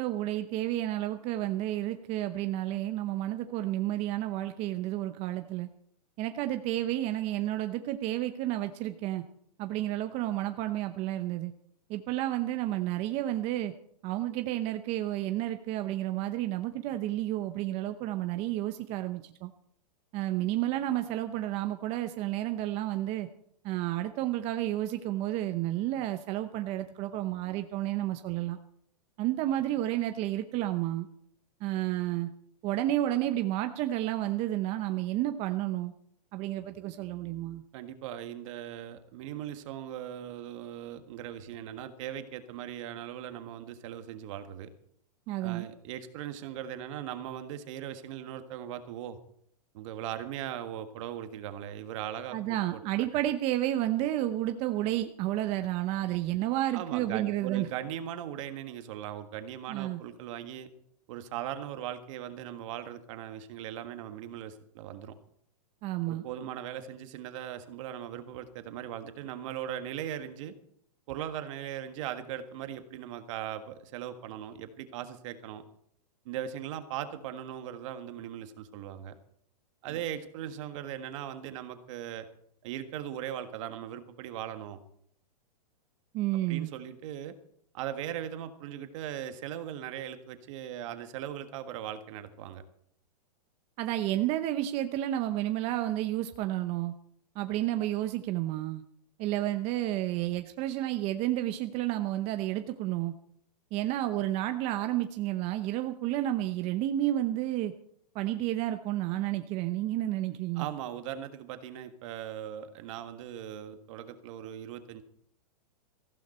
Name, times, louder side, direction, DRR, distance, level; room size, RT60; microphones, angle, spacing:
voice 1, 0.0-5.7 6.2-9.2 9.6-11.5 11.9-13.7 14.0-19.5 20.1-23.3 23.6-28.6 29.2-31.1 31.6-32.3 32.6-35.9 36.3-37.6 45.3-45.7 52.3-57.7 59.7-60.0 65.8-66.2 86.1-86.7 93.8-96.9 97.4-98.8 99.2-103.1 103.7-107.7 108.1-110.7, right 14 dB, 30° right, 8 dB, 0.8 m, -31 dB
voice 2, 37.7-44.7 45.4-49.2 49.7-52.8 56.7-60.7 61.1-65.2 66.1-70.5 71.1-75.6 76.2-79.1 79.8-82.3 82.6-84.8 86.5-87.3 87.7-92.6 110.5-115.0, right 10 dB, 50° right, 9 dB, 1.6 m, -39 dB
17.5 x 15.0 x 4.4 m, 0.66 s
hypercardioid pair, 145°, 21 cm